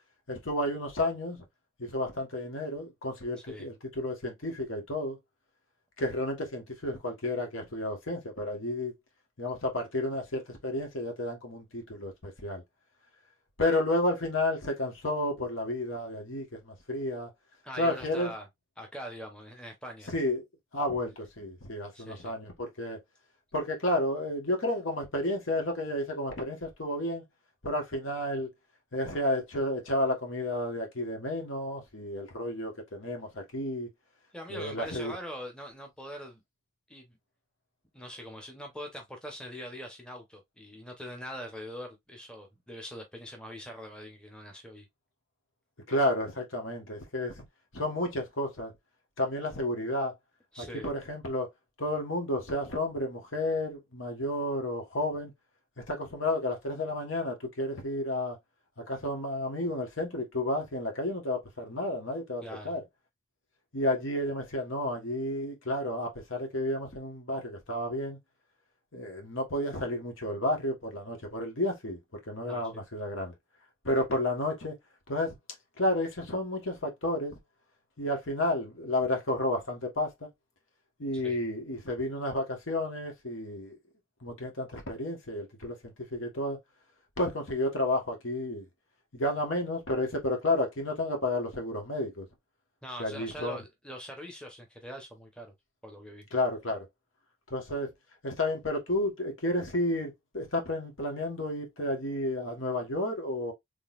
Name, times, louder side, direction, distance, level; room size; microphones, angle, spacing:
voice 1, 0.3-1.4 1.8-5.2 6.0-8.9 9.4-12.6 13.6-17.3 17.8-18.3 20.1-20.5 20.7-23.0 23.5-27.2 27.6-28.5 28.9-33.9 34.5-35.1 45.9-47.4 47.7-48.7 49.2-50.1 50.6-51.5 51.8-55.3 55.8-58.4 58.8-62.8 63.7-68.2 68.9-72.0 72.3-73.3 73.8-74.7 75.1-75.3 75.8-77.4 78.0-80.3 81.0-83.8 84.2-86.6 87.2-88.6 89.1-92.3 93.0-93.6 96.3-96.8 97.5-97.9 98.2-103.5, left 1 dB, 75° left, 1.4 m, -31 dB
voice 2, 17.6-18.5 18.8-20.1 21.9-22.3 34.3-36.4 36.9-37.2 37.9-44.9 50.5-50.9 62.4-62.8 72.5-72.7 81.1-81.4 92.8-95.5 95.8-96.3, equal, 5° left, 0.9 m, -43 dB
3.9 x 3.3 x 2.5 m
head